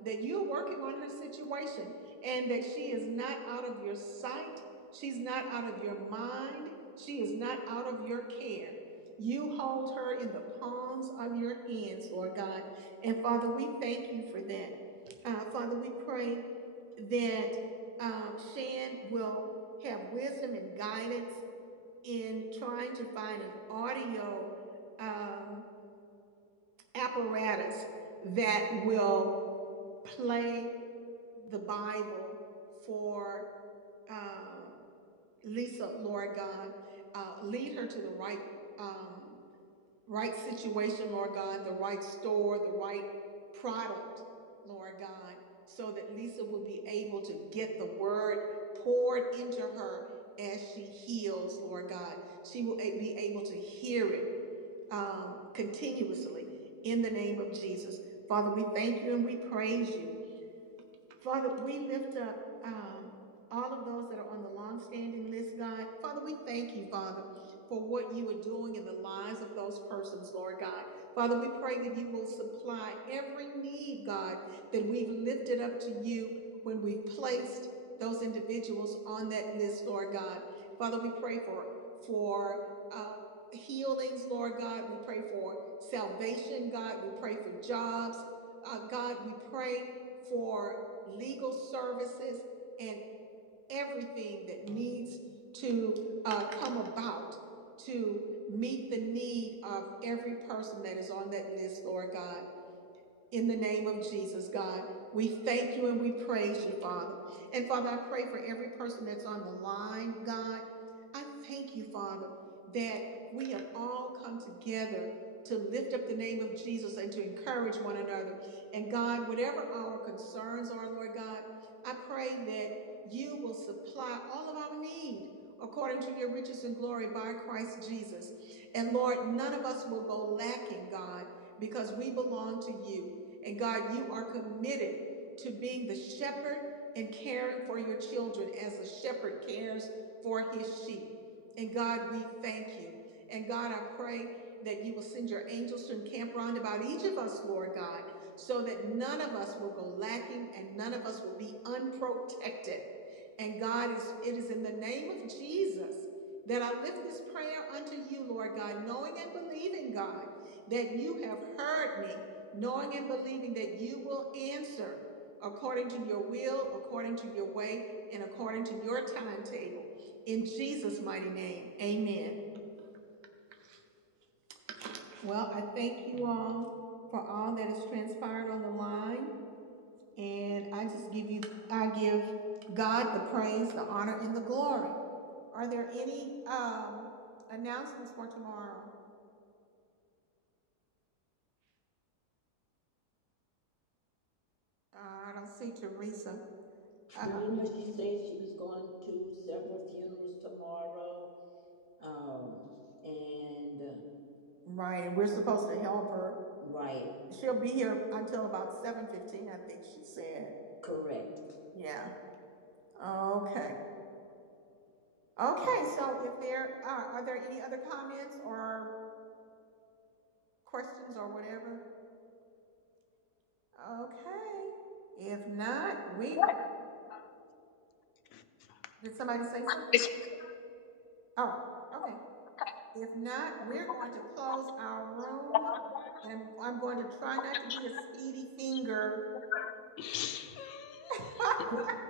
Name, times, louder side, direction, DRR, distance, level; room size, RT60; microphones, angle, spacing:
voice 1, 0.0-1.9 2.2-4.5 4.9-6.7 7.0-8.7 9.2-12.6 13.0-14.7 15.2-16.4 17.0-17.5 18.0-19.4 19.8-21.3 22.0-24.5 25.0-25.6 26.9-27.8 28.2-29.3 30.0-30.7 31.4-32.3 32.9-33.4 34.1-34.7 35.4-36.7 37.1-38.4 38.8-39.3 40.1-43.0 43.5-44.0 44.6-45.4 45.8-48.4 48.8-50.0 50.4-52.2 52.4-54.2 54.9-56.4 56.8-58.0 58.3-60.1 61.2-62.3 62.6-63.1 63.5-67.2 67.7-70.8 71.2-74.4 74.7-76.3 76.7-77.5 78.0-80.4 80.8-81.6 82.1-82.6 82.9-83.2 83.5-85.5 85.9-88.1 88.6-89.8 90.3-90.7 91.1-92.4 92.8-93.0 93.7-95.0 95.5-96.0 96.2-97.3 97.8-98.2 98.5-102.4 103.3-104.8 105.1-107.2 107.5-110.6 111.1-112.3 112.7-113.0 113.3-114.4 114.6-115.1 115.4-118.3 118.7-121.4 121.8-122.7 123.0-125.2 125.6-131.3 131.6-133.1 133.4-134.9 135.4-136.6 136.9-139.9 140.2-141.0 141.6-142.9 143.3-144.3 144.6-148.0 148.4-152.8 153.4-155.9 156.5-160.3 160.7-162.2 162.5-164.9 165.4-167.8 168.1-169.8 170.3-172.4 174.7-176.7 177.1-179.3 180.2-182.2 182.7-184.9 185.5-187.1 187.5-188.9 194.9-196.4 197.1-197.4 204.7-206.3 207.4-209.1 209.3-209.8 210.1-210.5 211.7-212.1 212.9-213.7 215.4-218.9 220.7-221.8 223.8-224.7 225.2-226.5 229.0-229.8 231.4-231.5 231.9-232.2 232.9-234.1 234.4-235.7 236.2-237.9 238.2-239.2 241.1-241.6 241.8-241.9, right 4 dB, 60° right, 4 dB, 1.0 m, -36 dB
voice 2, 197.1-201.3 202.0-202.7 203.0-204.0 206.6-207.1 210.8-211.3 241.7-241.8, equal, 45° right, 0 dB, 0.4 m, -39 dB
voice 3, 235.5-236.1 237.7-237.8 239.5-239.7 240.0-240.9, left 11 dB, 70° left, 9 dB, 0.9 m, -32 dB
15.0 x 5.9 x 3.2 m, 2.7 s
omnidirectional pair, 1.7 m